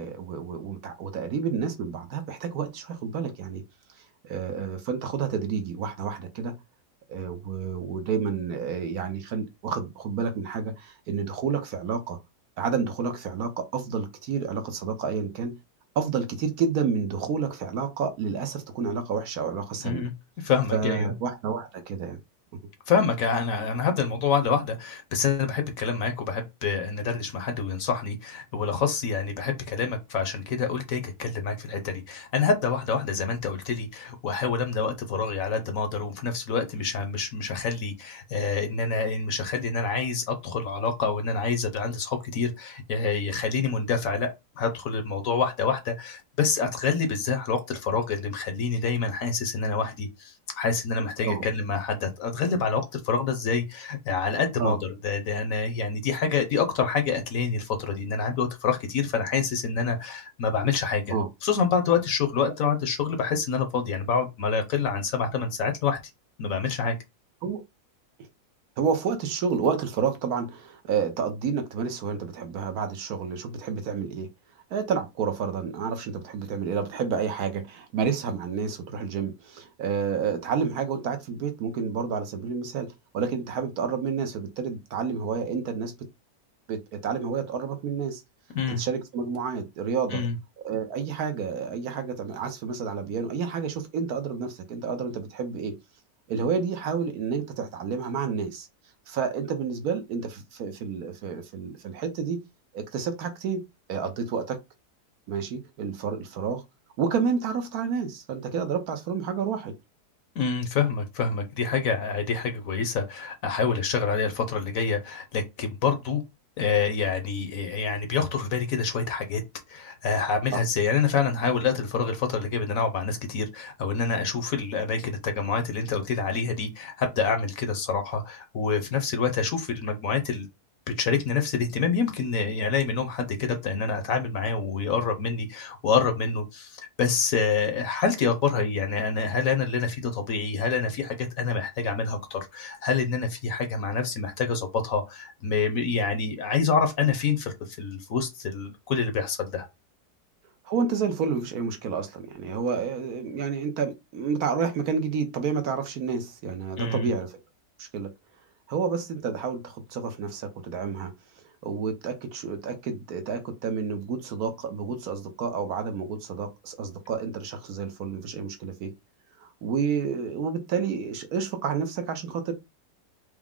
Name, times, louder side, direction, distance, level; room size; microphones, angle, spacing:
voice 1, 0.0-3.6 4.0-6.5 7.1-12.2 12.6-15.5 16.0-20.1 20.7-22.2 51.2-51.5 54.6-54.8 61.1-61.3 62.5-62.6 67.4-67.6 68.8-74.3 74.7-85.9 86.7-88.2 88.7-90.2 90.6-95.7 96.3-98.7 99.1-102.4 102.7-103.6 103.9-104.6 105.3-106.6 107.0-109.7 120.5-120.6 150.6-157.3 157.8-158.1 158.7-161.1 161.6-168.9 169.4-172.5, right 6 dB, 70° right, 1.1 m, -30 dB
voice 2, 20.4-21.1 22.9-61.1 61.4-66.0 66.4-67.0 88.5-88.8 90.1-90.3 110.4-116.2 116.6-119.4 119.7-130.5 131.0-149.7 156.8-157.1, left 5 dB, 65° left, 1.0 m, -27 dB
4.7 x 2.0 x 3.6 m
omnidirectional pair, 1.8 m